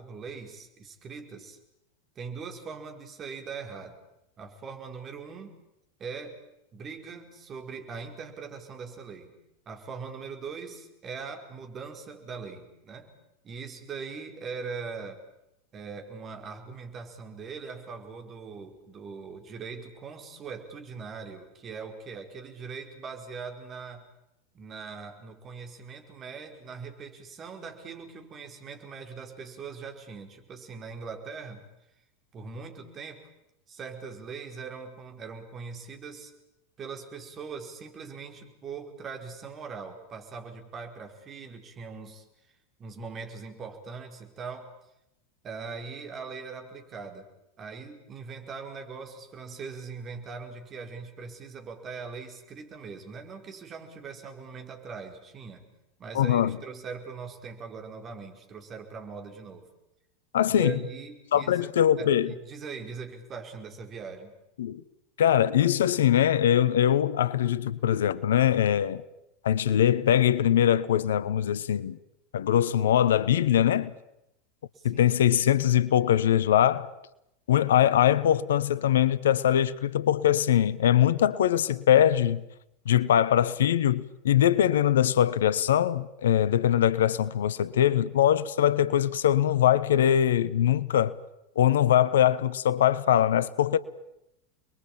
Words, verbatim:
leis escritas, tem duas formas disso aí dar errado. A forma número um é briga sobre a interpretação dessa lei. A forma número dois é a mudança da lei, né? E isso daí era é, uma argumentação dele a favor do, do direito consuetudinário, que é o quê? Aquele direito baseado na Na, no conhecimento médio, na repetição daquilo que o conhecimento médio das pessoas já tinha. Tipo assim, na Inglaterra, por muito tempo, certas leis eram, eram conhecidas pelas pessoas simplesmente por tradição oral. Passava de pai para filho, tinha uns, uns momentos importantes e tal. Aí a lei era aplicada. Aí inventaram negócios, os franceses inventaram de que a gente precisa botar a lei escrita mesmo, né? Não que isso já não tivesse em algum momento atrás, tinha, mas aí eles Uhum. trouxeram para o nosso tempo agora novamente, trouxeram para a moda de novo. E Assim, aí, só para te isso, é, interromper, diz aí, diz aí o que tu tá achando dessa viagem. cara, isso assim, né? Eu, eu acredito, por exemplo, né? é, a gente lê, pega aí a primeira coisa, né? Vamos dizer assim, a grosso modo, a Bíblia, né? Que tem Sim, seiscentas e poucas leis lá. O- A, a importância também de ter essa lei escrita, porque assim, é muita coisa se perde de pai para filho, e dependendo da sua criação, é, dependendo da criação que você teve, lógico que você vai ter coisa que você não vai querer nunca, ou não vai apoiar aquilo que seu pai fala, né? Porque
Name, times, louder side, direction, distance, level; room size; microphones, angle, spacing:
voice 1, 0.0-1.6 2.1-4.0 4.4-5.6 6.0-6.4 6.7-9.3 9.6-13.1 13.4-15.2 15.7-24.1 24.5-31.6 32.3-33.2 33.7-36.3 36.8-42.2 42.8-44.7 45.4-47.3 47.6-55.7 56.0-59.7 60.5-64.3 74.7-75.2, right 5 dB, 30° right, 5.1 m, -41 dB
voice 2, 56.1-56.6 60.3-60.8 61.3-62.3 64.6-64.8 65.2-69.0 69.4-72.0 72.3-73.9 74.8-76.9 77.5-82.4 82.9-91.2 91.6-93.8, left 10 dB, 70° left, 1.0 m, -22 dB
30.0 x 21.5 x 9.0 m
figure-of-eight pair, 80°, 0 cm